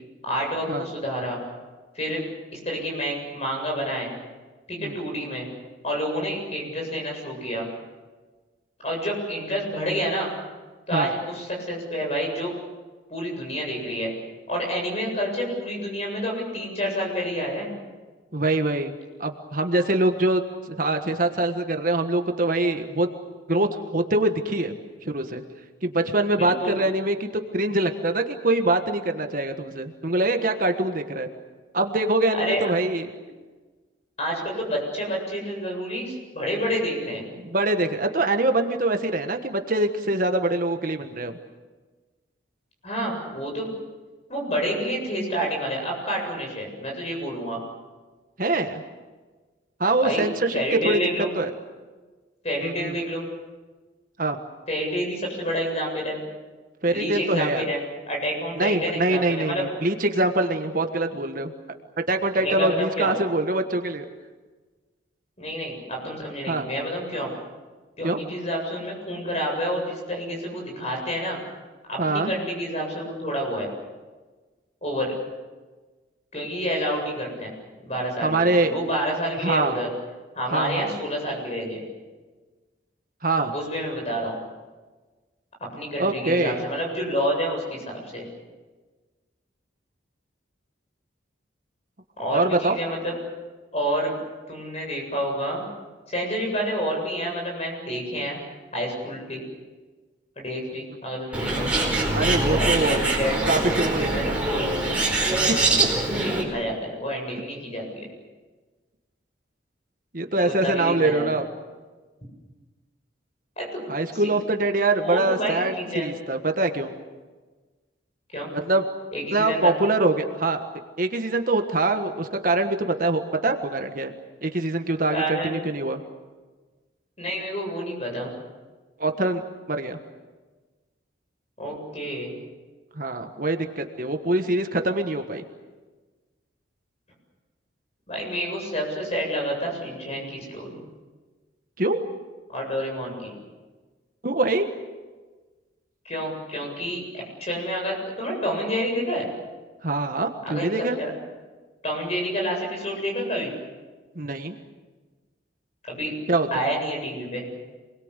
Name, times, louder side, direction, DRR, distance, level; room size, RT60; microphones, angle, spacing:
voice 1, 0.2-1.4 1.9-2.2 2.5-4.1 4.7-5.5 5.8-7.7 8.8-10.3 10.9-12.5 13.1-14.1 14.5-17.7 26.3-26.8 32.4-32.7 34.2-37.2 42.8-43.7 44.3-47.6 50.0-50.2 50.5-51.3 52.4-53.2 54.7-56.2 56.9-57.8 58.1-59.7 62.4-63.1 65.4-67.3 68.0-71.4 71.9-73.7 74.8-75.1 76.3-77.5 77.8-79.9 80.4-81.8 83.5-84.4 85.6-88.3 92.2-93.1 93.7-94.2 94.5-95.6 96.1-98.4 98.7-99.4 100.4-101.8 102.6-103.4 104.0-104.7 106.0-108.0 110.4-111.4 113.6-113.8 114.1-114.2 115.0-116.1 118.3-118.5 119.1-119.7 125.1-125.6 127.2-128.3 131.6-132.3 138.1-140.8 142.5-143.3 146.0-149.3 150.4-151.1 151.8-153.5 155.9-156.1 156.5-157.5, equal, 35° left, 1 dB, 7.9 m, -29 dB
voice 2, 18.3-18.9 19.2-20.4 20.7-23.1 23.5-23.7 23.9-24.7 25.0-25.4 25.8-31.3 31.7-33.1 37.4-41.3 48.4-48.8 49.8-50.6 50.8-51.0 51.3-51.5 52.6-52.9 54.2-54.4 56.8-57.6 58.6-61.5 62.1-64.0 66.5-66.7 68.0-68.2 72.0-72.3 78.2-78.7 79.4-79.8 80.5-80.9 83.2-83.5 86.0-86.6 92.3-92.8 102.1-103.0 103.5-104.3 105.5-105.9 110.1-111.4 113.9-115.7 116.0-116.9 118.5-118.8 119.3-120.6 121.0-124.1 124.4-126.0 129.0-129.4 129.7-130.0 133.0-135.4 141.8-142.0 144.2-144.7 149.8-151.0 154.1-154.5 156.3-156.6, right 2 dB, 45° right, 5 dB, 1.5 m, -24 dB
Bird, 101.3-106.4, right 2 dB, 5° right, 4.9 m, -23 dB
27.5 x 21.5 x 8.2 m, 1.3 s
head